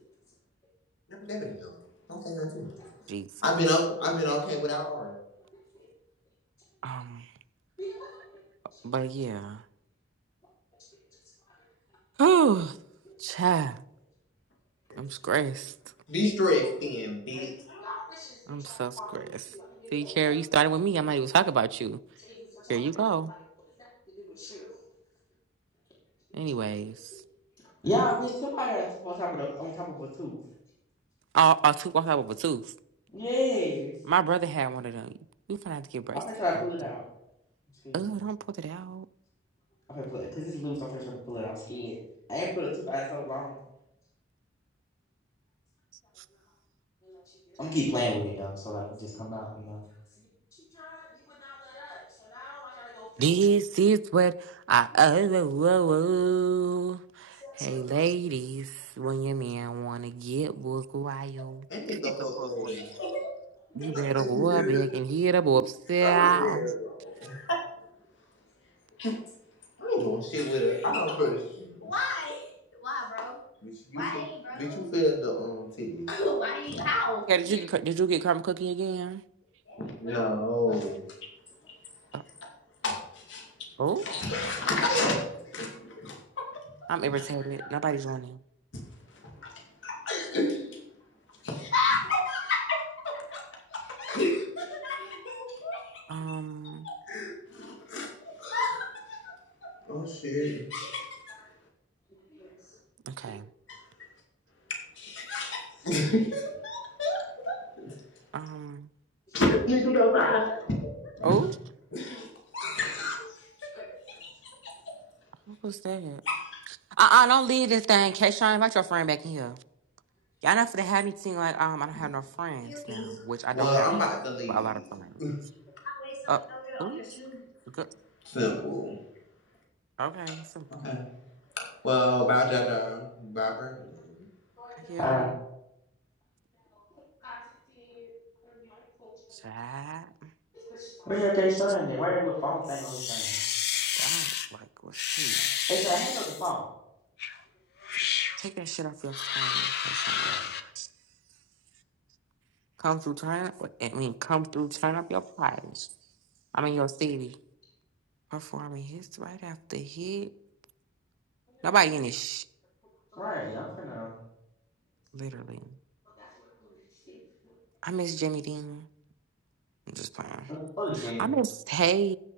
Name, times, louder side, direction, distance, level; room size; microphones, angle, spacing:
voice 1, 1.3-1.7 2.1-2.7 3.4-5.2 16.1-17.9 61.7-63.3 63.8-64.9 66.0-67.6 69.0-69.2 69.8-72.4 72.8-73.4 73.6-77.3 79.7-81.0 82.4-82.5 82.8-83.5 84.0-85.2 85.5-86.6 87.2-87.3 87.6-87.7 88.7-88.8 89.4-89.5 89.8-90.8 91.4-93.4 93.7-96.4 96.8-99.3 99.6-101.2 103.7-103.8 104.7-108.0 109.3-111.3 111.9-112.3 112.5-114.9 116.3-116.6 122.6-123.1 123.5-124.9 125.2-125.3 125.8-127.4 128.2-129.0 130.8-131.0 131.6-134.2, left 1 dB, 85° left, 2.5 m, -30 dB
voice 2, 6.8-7.2 8.8-9.6 12.2-12.7 13.2-13.8 15.0-15.7 18.5-19.4 19.9-22.0 22.7-23.3 26.3-27.0 31.3-32.6 34.1-35.1 35.5-36.2 37.9-39.1 53.2-62.8 63.7-66.7 77.3-79.2 80.9-81.0 82.1-82.2 83.8-84.1 86.9-88.4 96.1-96.9 103.1-103.4 108.3-108.9 111.2-111.5 115.5-116.2 117.0-119.6 120.4-123.9 124.5-125.1 126.3-126.4 126.8-127.0 127.8-127.9 130.0-130.7 134.9-135.3 139.4-140.3 144.0-145.4 148.4-150.3 150.8-150.9 152.8-155.9 156.5-157.3 158.3-160.3 161.6-162.4 165.1-165.6 167.8-168.9 169.9-170.5 170.9-172.2, right 7 dB, 90° right, 0.3 m, -27 dB
voice 3, 7.8-8.2 8.7-8.8 17.3-17.4 17.8-20.4 22.2-23.0 23.8-23.9 24.2-24.7 27.8-30.4 33.1-33.9 36.1-37.0 37.8-38.1 39.9-41.9 42.3-43.6 47.0-47.2 47.6-49.8 50.5-53.3 57.4-57.8 102.3-102.5 103.2-103.4 109.3-109.4 112.1-112.2 113.7-113.8 122.9-123.1 134.6-135.3 137.2-137.4 137.7-138.1 138.4-139.1 140.5-143.4 145.7-146.6 150.2-150.4 161.6-161.7 163.1-164.2 165.2-165.5 166.2-166.7 167.1-167.2 167.4-167.5 170.5-171.2, equal, 30° left, 3.2 m, -33 dB
sound 1, 142.7-144.5 144.9-146.5 147.2-147.4 147.8-148.4 149.1-150.6, left 10 dB, 60° left, 0.7 m, -30 dB
15.5 x 6.6 x 4.1 m
head